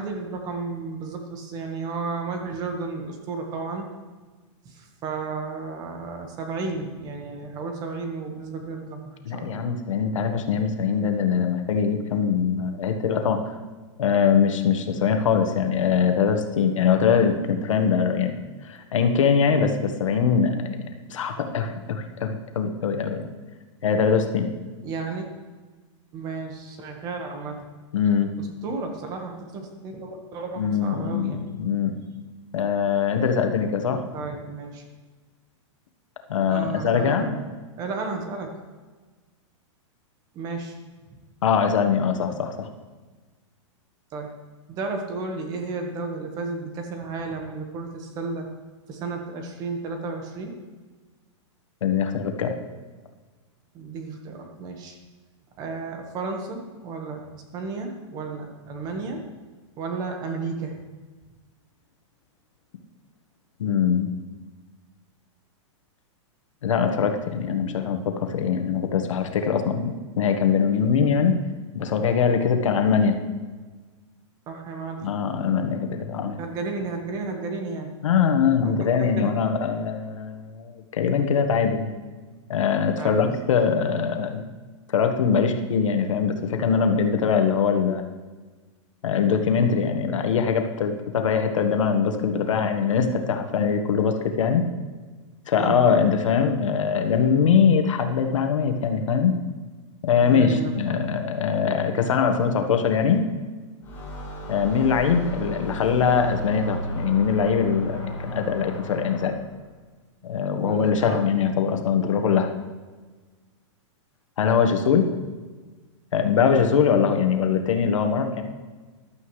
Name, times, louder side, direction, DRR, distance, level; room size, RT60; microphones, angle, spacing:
voice 1, 0.0-3.9 4.6-9.6 24.8-25.3 26.1-27.6 28.4-31.4 34.1-34.8 36.5-37.4 37.8-38.5 40.3-40.7 41.1-41.2 44.1-44.3 44.7-48.5 48.9-50.6 53.7-55.0 55.6-59.2 59.8-60.8 74.5-75.1 76.2-77.9 78.6-79.3 83.0-83.5 95.5-95.8 100.2-101.0 110.6-111.2, right 4 dB, 25° right, 3 dB, 1.5 m, -33 dB
voice 2, 9.2-13.4 14.0-18.4 18.6-23.3 23.8-24.5 27.9-28.3 30.6-31.9 32.5-34.0 36.3-37.3 41.4-42.7 51.8-52.6 63.6-64.1 66.6-71.4 71.7-73.2 75.0-76.4 78.0-81.9 82.5-84.4 84.9-88.0 89.0-94.7 95.5-99.4 100.0-103.3 104.5-109.4 110.2-112.5 114.4-115.1 116.1-118.4, left 6 dB, 90° left, 5 dB, 1.5 m, -22 dB
sound 1, 103.8-109.5, right 1 dB, 15° left, 3.7 m, -34 dB
15.0 x 11.5 x 3.3 m, 1.3 s
supercardioid pair, 165°, 16 cm